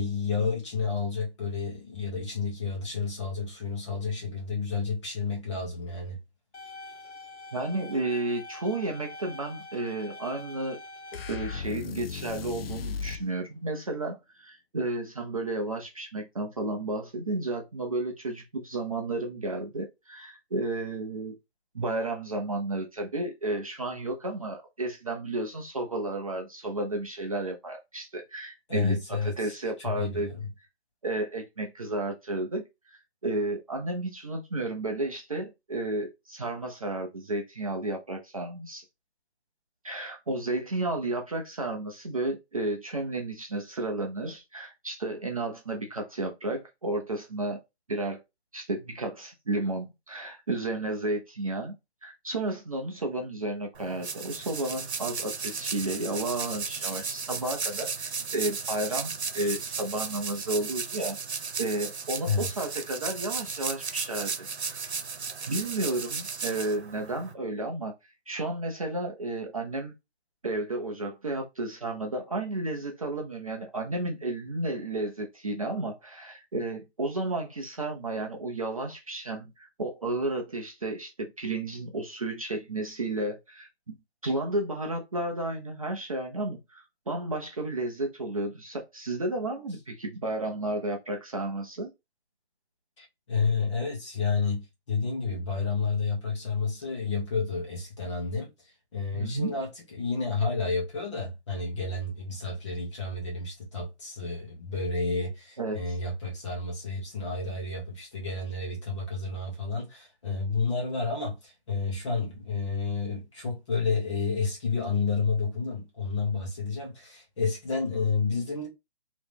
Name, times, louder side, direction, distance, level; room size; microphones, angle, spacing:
voice 1, 0.0-6.2 28.7-29.5 29.8-30.5 62.2-62.5 93.0-98.5 98.9-118.7, left 4 dB, 25° left, 1.3 m, -30 dB
sound 1, 6.5-11.6, left 2 dB, 85° left, 0.9 m, -45 dB
voice 2, 7.5-10.8 11.3-21.3 21.7-30.3 31.0-38.8 39.8-47.6 47.9-48.2 48.5-51.7 52.0-64.8 65.5-67.9 68.3-69.9 70.4-84.0 84.2-91.9 99.1-99.5 105.6-106.0, right 2 dB, 35° right, 0.6 m, -32 dB
sound 2, 11.1-13.3, left 6 dB, 65° left, 0.5 m, -36 dB
sound 3, 53.7-67.3, right 5 dB, 75° right, 1.0 m, -35 dB
3.1 x 2.9 x 3.3 m
hypercardioid pair, 165°, 33 cm